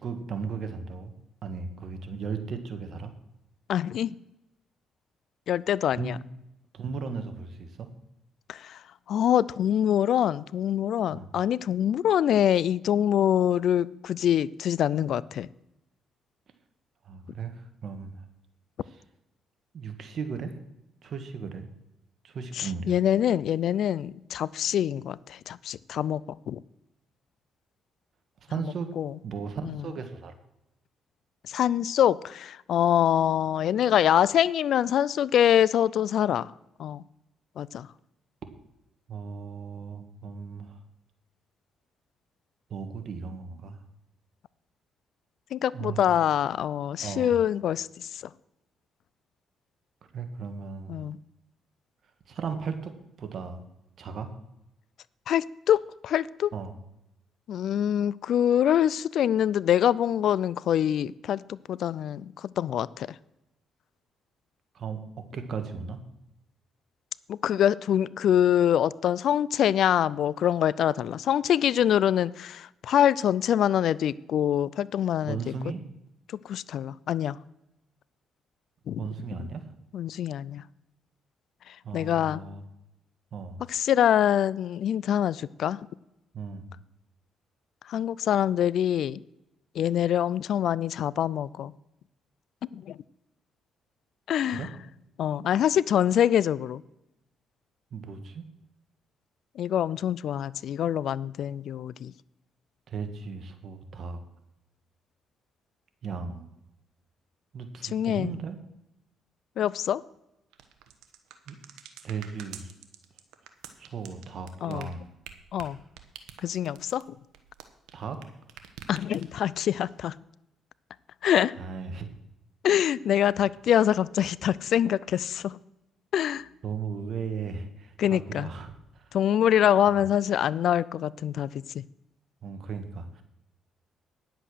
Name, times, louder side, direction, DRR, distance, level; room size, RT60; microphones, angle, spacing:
voice 1, 0.0-1.1 1.4-3.1 5.9-6.1 6.7-7.9 11.1-11.3 17.0-18.2 18.8-19.0 19.7-20.5 21.0-21.6 22.2-23.0 28.4-28.9 29.2-30.3 39.1-40.8 42.7-43.8 45.7-46.1 47.0-47.4 50.1-51.0 52.3-52.9 53.2-53.6 54.0-54.3 56.5-56.7 64.7-65.0 65.3-66.0 75.2-75.8 79.0-79.6 81.8-82.6 83.3-83.6 86.3-86.7 94.5-94.7 97.9-98.4 102.9-104.2 106.0-106.5 107.5-108.6 111.5-111.6 112.0-112.7 113.8-115.0 117.9-118.2 121.6-122.1 126.6-129.1 129.9-130.0 132.4-133.2, right 5 dB, 60° right, 7 dB, 1.4 m, -36 dB
voice 2, 3.7-4.2 5.5-6.2 8.5-8.8 9.1-15.5 22.6-26.6 29.0-29.1 29.6-29.8 31.5-36.5 36.8-37.0 37.6-37.9 45.5-48.1 50.9-51.2 55.3-56.5 57.5-63.1 67.3-75.4 76.5-77.4 78.9-79.0 79.9-80.6 81.9-82.4 83.7-85.9 87.9-89.2 89.8-91.7 92.7-93.0 94.3-94.7 95.2-96.8 99.6-102.1 107.9-108.3 109.6-110.0 114.6-114.9 115.5-115.8 116.4-117.0 118.9-120.1 121.2-121.5 122.6-125.6 126.1-126.5 128.0-128.5 129.1-131.8, left 10 dB, 70° left, 21 dB, 0.3 m, -25 dB
sound 1, 110.5-118.2 118.5-119.5, right 9 dB, 90° right, 1.0 m, -47 dB
10.0 x 7.8 x 6.3 m, 0.90 s
cardioid pair, 90°, 0 cm